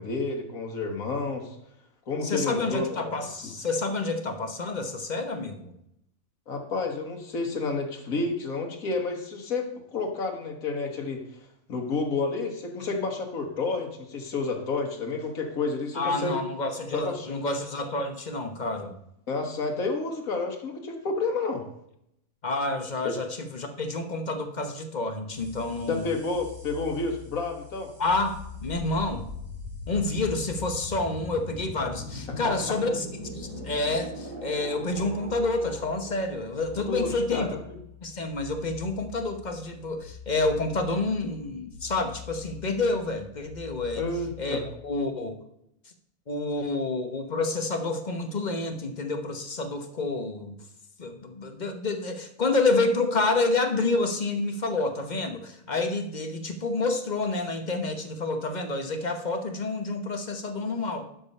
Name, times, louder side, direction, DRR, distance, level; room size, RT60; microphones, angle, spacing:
voice 1, 0.0-1.6 2.1-3.1 6.5-16.5 16.9-17.4 19.3-21.6 25.9-27.9 32.4-32.5 36.9-37.8 43.9-44.6, left 3 dB, 85° left, 2 dB, 1.9 m, -30 dB
voice 2, 2.2-5.7 15.9-18.9 22.4-26.0 28.0-29.2 29.9-37.5 38.0-44.0 44.4-45.4 46.3-50.6 51.0-61.0, left 3 dB, 35° left, 6 dB, 1.1 m, -29 dB
sound 1, 25.3-44.9, left 2 dB, 80° right, 3.8 m, -41 dB
11.5 x 5.4 x 5.4 m, 0.76 s
omnidirectional pair, 1.4 m